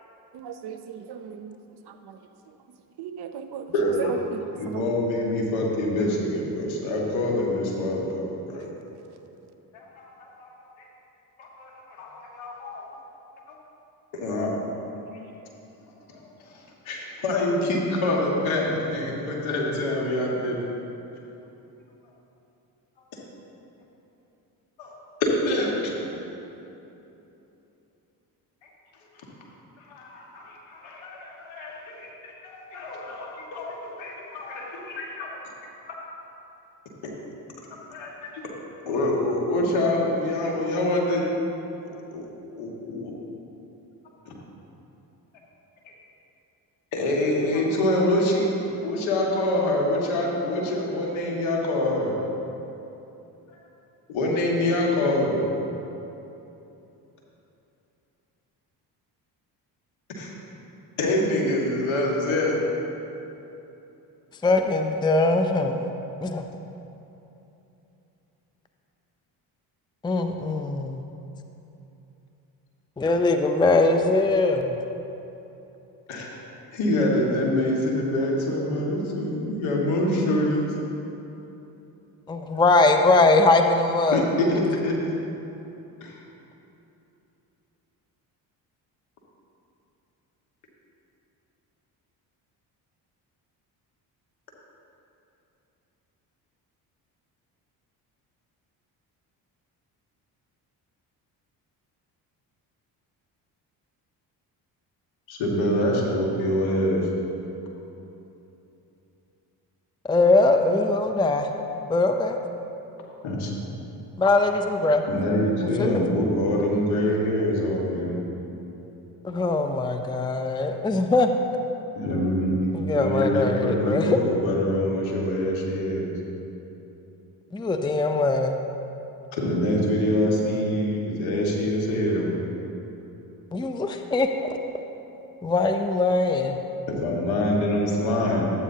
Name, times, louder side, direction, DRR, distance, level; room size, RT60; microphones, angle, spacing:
voice 1, 0.3-1.6 3.0-3.7 4.1-4.4 4.7-4.8, right 7 dB, 55° right, 8 dB, 0.7 m, -36 dB
voice 2, 3.7-4.1 4.6-8.7 9.7-10.7 11.4-12.9 14.1-14.5 16.1-20.6 24.8-24.9 25.2-25.9 28.6-28.7 29.9-35.4 35.8-35.9 37.9-38.4 38.9-41.3 42.1-42.3 42.6-43.1 44.3-44.4 46.9-52.2 54.1-55.4 60.2-60.3 61.0-62.7 76.1-76.3 76.7-80.7 84.1-85.1 86.0-86.2 105.3-107.1 113.2-113.5 115.1-118.2 122.0-122.7 122.9-126.1 129.3-132.3 136.9-138.5, left 1 dB, 70° left, -2 dB, 1.8 m, -25 dB
voice 3, 64.4-65.9 66.2-66.5 70.0-71.0 73.0-74.8 82.3-84.2 110.0-111.5 111.9-112.4 114.2-115.0 115.8-116.0 119.2-121.3 122.7-124.2 127.5-128.6 133.5-134.6 135.4-136.6, left 2 dB, 10° left, 6 dB, 0.5 m, -21 dB
12.0 x 8.8 x 2.8 m, 3.0 s
hypercardioid pair, 55°, 49 cm